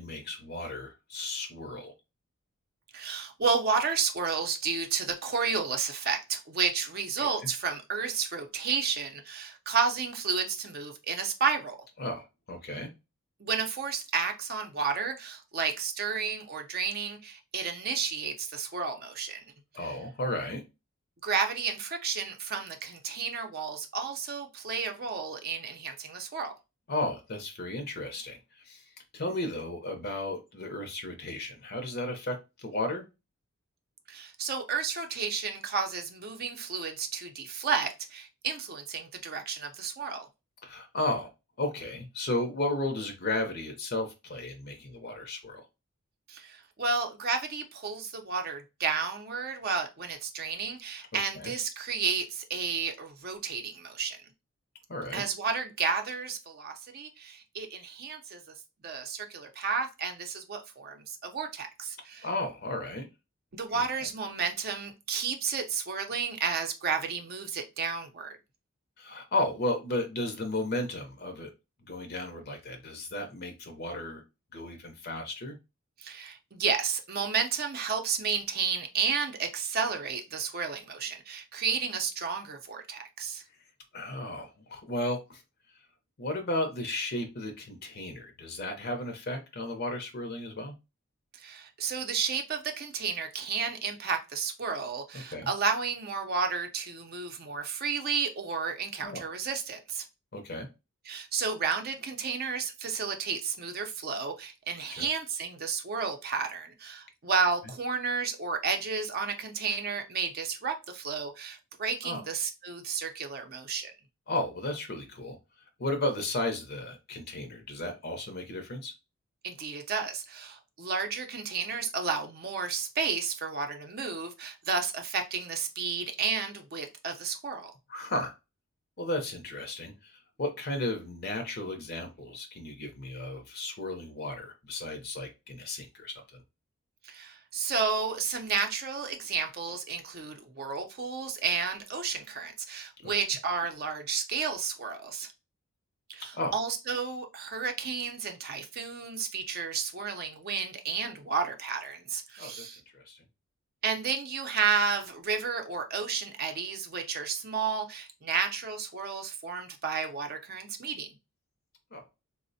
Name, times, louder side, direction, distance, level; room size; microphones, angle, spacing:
voice 1, 0.0-1.9 7.2-7.3 12.0-12.9 19.7-20.6 26.9-28.9 29.1-33.0 40.6-41.3 41.6-45.6 51.3-51.5 54.9-55.2 62.2-63.1 63.7-63.8 69.0-71.5 71.9-74.2 74.5-75.6 83.9-85.4 86.2-90.7 95.3-95.5 99.0-99.3 100.3-100.7 105.0-105.1 112.0-112.2 114.3-115.4 115.8-118.9 127.9-128.3 129.0-136.2 143.0-143.1 146.3-146.5 152.4-152.6 152.9-153.2 161.9-162.0, left 1 dB, 45° left, 0.6 m, -34 dB
voice 2, 2.9-11.8 13.4-19.4 19.8-19.9 21.2-26.5 34.1-40.3 46.3-54.2 55.1-58.4 58.8-62.3 63.5-68.4 76.0-83.4 91.3-100.1 101.1-113.9 119.4-127.7 137.0-145.3 146.1-152.8 153.8-161.1, right 5 dB, 45° right, 0.5 m, -32 dB
4.0 x 2.0 x 2.6 m
head